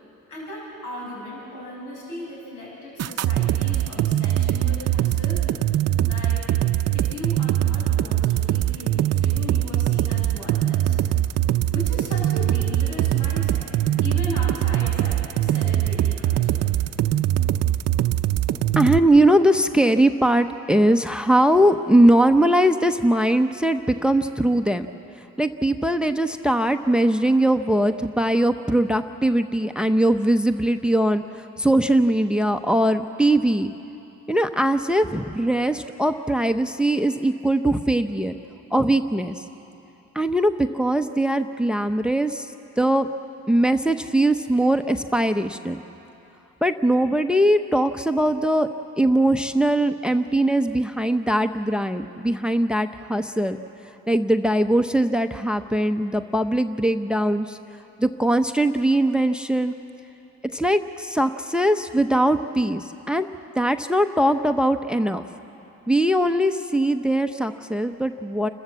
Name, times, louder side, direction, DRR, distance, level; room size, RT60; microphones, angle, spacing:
voice 1, 0.3-5.4 6.0-6.4 6.9-11.0 11.7-13.7 14.0-16.6, left 1 dB, 80° left, -4 dB, 6.8 m, -36 dB
sound 1, 3.0-19.0, right 12 dB, 55° right, 0.6 m, -22 dB
voice 2, 18.8-24.9 25.4-33.7 34.3-38.3 38.7-39.3 40.1-42.5 42.8-43.1 43.5-45.8 46.6-48.7 49.0-53.6 54.1-57.6 58.0-59.7 60.5-63.3 63.6-65.2 65.9-68.5, right 1 dB, 5° right, 8 dB, 0.7 m, -21 dB
29.0 x 13.5 x 7.4 m, 3.0 s
cardioid pair, 90°, 30 cm